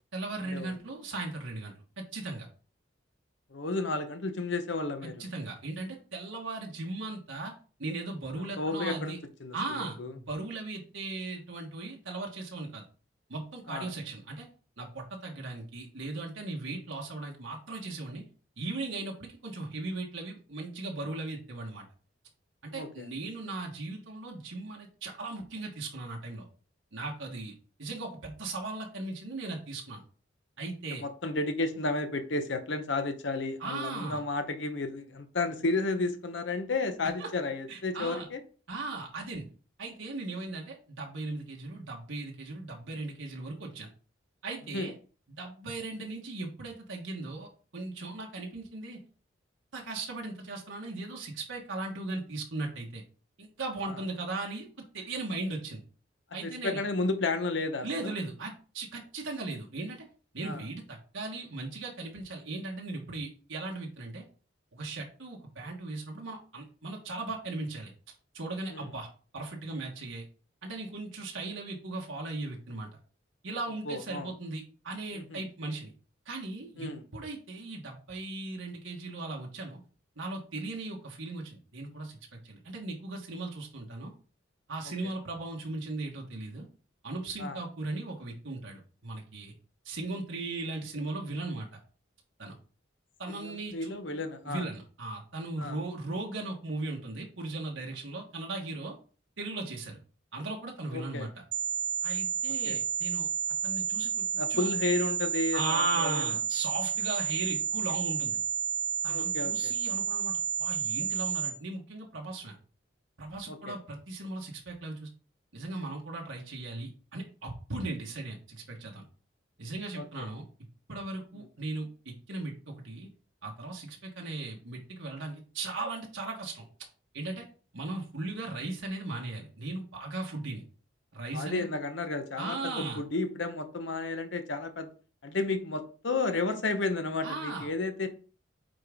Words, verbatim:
తెల్లవారు రెండు అయ్యో! గంటలు, సాయంత్రం రెండు గంటలు ఖచ్చితంగా. రోజు నాలుగు గంటలు జిమ్ చేసేవాళ్ళా మీరు? ఖచ్చితంగా. ఏంటంటే తెల్లవారి జిమ్ అంతా నేనేదో అంత బరువులెత్తడం ఓపిక ఎక్కడి అది ఆ! నుంచొచ్చిందసలు మీకు? బరువులవి ఎత్తేటువంటివి తెల్లవారు చేసేవాడిని కాదు. మొత్తం కార్డియో ఆ! సెక్షన్. అంటే నా పొట్ట తగ్గడానికి, లేదు అంటే నేను వెయిట్ లాస్ అవ్వడానికి మాత్రమే చేసేవాడిని. ఈవినింగ్ అయినప్పటికి కొంచెం హెవీ వెయిట్‌లవి మంచిగా బరువులవి ఎత్తేవాడినమాట. అంటే ఓకే. నేను నా జీవితంలో జిమ్ అనేది చాలా ముఖ్యంగా తీసుకున్నాను ఆ టైంలో. నాకది నిజంగా ఒక పెద్ద సవాల్లా కనిపించింది. నేనది తీసుకున్నాను. అయితే అంటే మొత్తం డెడికేషన్ దాని మీద పెట్టేసి ఎట్లైనా సాధిచ్చాలి ఆళ్ళన్న ఆ! మాటకి మీరు ఎంత సీరియస్‌గా తీసుకున్నారంటే సాధిచ్చారా అయితే ఆ! చివరికి? ఆ! అదేనండి. అయితే నేనేమైందంటే డెబ్బై ఎనిమిది కేజీలు, డెబ్బై ఐదు కేజీలు, డెబ్బై రెండు కేజీల వరకొచ్చాను. అయితే హుహు. డెబ్బై రెండు నుంచి ఎప్పుడైతే తగ్గిందో కొంచెం నాకనిపించింది ఇంత కష్టపడి ఇంత చేస్తున్నాను. ఇదేదో సిక్స్ ప్యాక్ అలాంటివి గాని తీసుకున్నట్టయితే ఇంకా ఆ! బావుంటుంది కదా! అని ఒక తెలియని మైండొచ్చింది. ఆ అయితే సిక్స్ ప్యాక్ నేను అనేది ముందు ప్లాన్‌లో లేదా లేదు. అసలు? లేదు. అచ్చి ఖచ్చితంగా లేదు. ఏంటంటే నేను ఆ! వెయిట్ తగ్గాలి, మంచిగా కనిపించాలి. ఏంటంటే నేనెప్పుడు ఎలాంటి వ్యక్తినంటే ఒక షర్టు, ఒక ప్యాంట్ వేసినప్పుడు మనం అన్ మనం చాలా బాగా కనిపించాలి. చూడగానే హ్మ్. అబ్బా! పర్ఫెక్ట్‌గా మ్యాచ్ అయ్యాయి. అంటే నేను కొంచెం స్టైల్ అవి ఎక్కువగా ఫాలో అయ్యే వ్యక్తినమాట. ఇలా ఉంటే అబ్బో! ఆ! సరిపోతుంది అనే హుహు. టైప్ మనిషిని. కానీ హ్మ్. ఎప్పుడైతే ఈ డెబ్బై రెండు కేజీలు అలా వచ్చానో నాలో తెలియని ఒక ఫీలింగొచ్చింది. నేను కూడా సిక్స్ ప్యాక్ చేయాలి. అంటే నేను ఎక్కువగా సినిమాలు చూస్తూ ఉంటాను. ఆ ఓకే. సినిమాల ప్రభావం చూపించిందో ఏటో తెలీదు. 'అనూప్ సింగ్ ఆ! ఠాకూర్' అని ఒక వ్యక్తి ఉంటాడు. మనకి 'సింగం త్రీ' లాంటి సినిమాలో విలన్ మాట తను. 'సింగం తనని చు త్రీలో' విలన్. ఆ! విలన్. ఆ! తను ఆ! రో 'రోగ్' అని ఒక మూవీ ఉంటుంది. 'పూరి జగన్నాథ్' డైరెక్షన్‌లో కన్నడ హీరో తెలుగులో చేశారు. అందులో కూడా తను విలన్ ఓకే. మాట. అయితే ఓకే. నేను అతన్ని చూసి ఆ కొంచెం ఫుల్ హెయిర్ ఉంటది ఆ! దాంట్లో అదేనా? సాఫ్ట్‌గా హెయిర్ ఎక్కువ లాంగ్ ఉంటుంది. తనని ఓకే. ఓకే. చూసి అనుకున్నానన్నమాట. అబ్బా! ఏంటి ఇలా ఉన్నారంటే నేను ముఖ్యంగా 'ప్రభాస్' ఫ్యాన్. 'ప్రభాస్' ఓకే. కూడా ప్రతి సినిమాలో సిక్స్ ప్యాక్‌లు అవి చూసి నిజంగా మనం కూడా ట్రై చేయాలి అని అప్పుడు నేను డిసైడ్ అయ్యాను సిక్స్ ప్యాక్ చేద్దాం. నిజంగా ఓకే. చెప్తున్నాను ఇప్పటి వరకు హ్మ్. నేను ఎక్కిన మెట్టొకటి, ఆ తర్వాత సిక్స్ ప్యాక్ అనే మెట్టుకి వెళ్ళడానికి చాలా అంటే చాలా కష్టం. ఏంటంటే మనం ఫుల్‌గా రైస్ అనేది మానేయాలి. నేను బాగా ఫుడ్డీని. రైస్ అదే అనేది ఇందాకన్నారు గదా! ఆ! చాలా పెద్ద ఫుడ్డీ. ఇప్పుడేమో మొత్తం మానేయాలంటే చాలా పెద్ద అంటే మీకు మొత్తం రివర్స్ అయిపోయిందనమాట. ఆ! మీకు ఏదైతే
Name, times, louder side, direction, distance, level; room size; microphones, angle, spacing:
voice 1, 0.1-2.5 5.0-7.5 7.8-9.2 9.5-12.8 13.3-14.5 14.8-18.2 18.6-21.9 22.6-26.4 26.9-30.0 30.6-31.0 33.6-34.2 37.2-37.3 37.7-38.3 38.7-39.4 39.8-43.9 44.4-44.9 45.3-49.0 49.7-53.0 53.4-54.7 54.9-55.8 56.3-56.8 57.8-60.0 60.3-64.2 64.7-67.9 68.3-69.1 69.3-70.2 70.6-72.9 73.4-75.9 76.2-79.8 80.2-84.1 84.7-86.7 87.0-89.5 89.8-91.7 92.4-92.6 93.2-94.0 94.4-98.9 99.4-100.0 100.3-101.4 102.0-103.3 103.6-104.7 105.5-108.4 109.0-112.6 113.2-115.1 115.5-119.0 119.6-120.4 120.9-123.1 123.4-126.9 127.1-127.4 127.7-130.6 131.1-131.7 132.4-133.0 137.2-137.7, right 2 dB, 80° right, 1.4 m, -37 dB
voice 2, 3.5-5.3 8.6-10.1 13.7-13.9 16.7-16.8 22.7-23.0 31.0-38.4 44.7-44.9 56.3-58.1 60.4-60.6 68.7-68.8 73.9-74.3 75.1-75.4 76.8-77.0 87.4-87.6 93.3-94.6 95.6-95.8 100.9-101.3 102.6-102.8 104.4-106.2 109.1-109.7 113.5-113.7 120.0-120.3 131.3-134.9 135.2-138.1, left 3 dB, 70° left, 0.9 m, -32 dB
sound 1, 101.5-111.5, right 7 dB, 40° right, 0.4 m, -31 dB
8.8 x 3.6 x 3.6 m
head